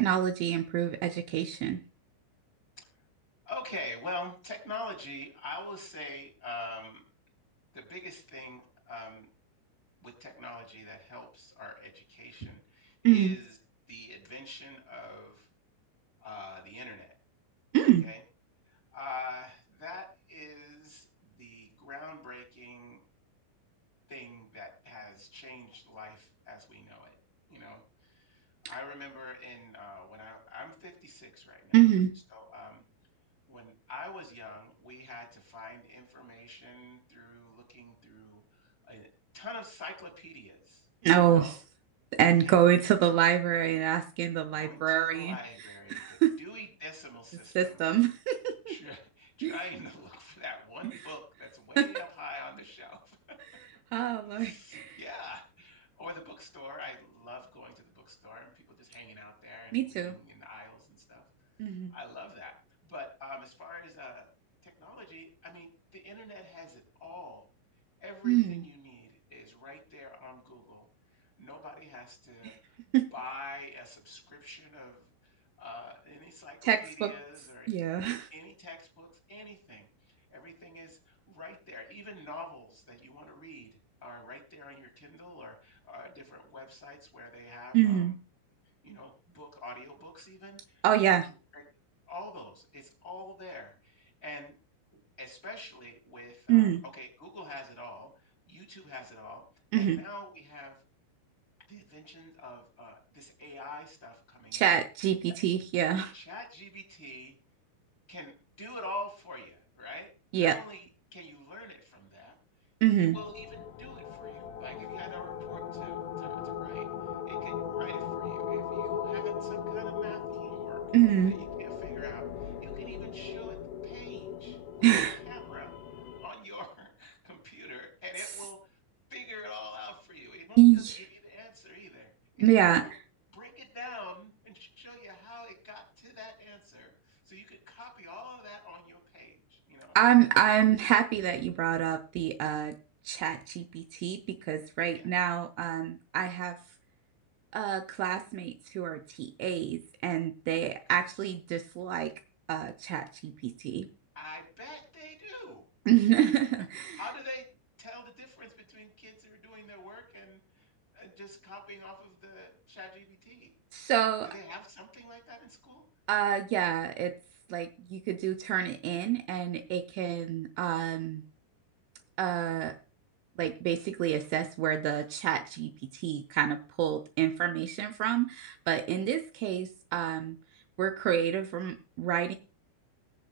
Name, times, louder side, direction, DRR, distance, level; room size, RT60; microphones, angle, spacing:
voice 1, 0.0-1.8 13.0-13.4 17.7-18.1 31.7-32.1 41.0-41.5 42.1-45.4 45.9-46.3 47.6-48.8 49.4-49.5 51.8-51.9 53.9-55.0 59.7-60.2 61.6-61.9 68.2-68.7 72.4-72.6 72.9-73.1 76.7-77.1 77.7-78.3 87.7-88.2 90.8-91.3 96.5-96.8 99.7-100.0 104.5-106.1 110.3-110.6 112.8-113.2 120.9-121.4 124.8-125.2 130.6-131.1 132.4-132.8 140.0-142.8 143.1-146.6 147.5-152.1 152.5-153.9 155.9-157.0 163.7-164.3 166.1-167.1 167.5-171.2 172.2-172.7 173.4-180.4 180.8-182.4, right 12 dB, 80° right, 6 dB, 2.9 m, -26 dB
voice 2, 3.5-7.0 7.7-9.3 10.0-13.6 13.9-15.5 16.2-17.1 17.8-18.2 18.7-23.0 24.1-27.1 27.5-31.8 32.3-32.8 33.5-39.1 39.3-40.9 41.2-41.5 42.4-42.6 44.5-47.9 48.7-53.4 54.3-61.2 61.9-62.5 62.8-64.3 64.6-67.4 68.0-70.9 71.4-72.8 73.1-77.7 78.3-79.9 80.3-83.7 84.0-88.1 88.8-91.2 91.5-91.6 92.1-94.6 95.2-99.4 99.7-100.8 101.7-104.8 105.3-105.4 106.1-107.3 108.1-110.1 110.4-112.3 113.0-120.8 121.2-123.6 123.8-125.7 126.2-128.8 129.1-130.8 131.2-132.1 132.4-132.9 133.3-140.0 144.9-145.1 150.9-151.1 154.1-155.7 156.9-157.5 157.8-163.5 164.2-165.8, left 1 dB, 25° left, 3 dB, 3.5 m, -45 dB
sound 1, 113.1-126.3, left 9 dB, 80° left, 2.4 m, -38 dB
23.5 x 8.0 x 2.2 m, 0.34 s
omnidirectional pair, 5.8 m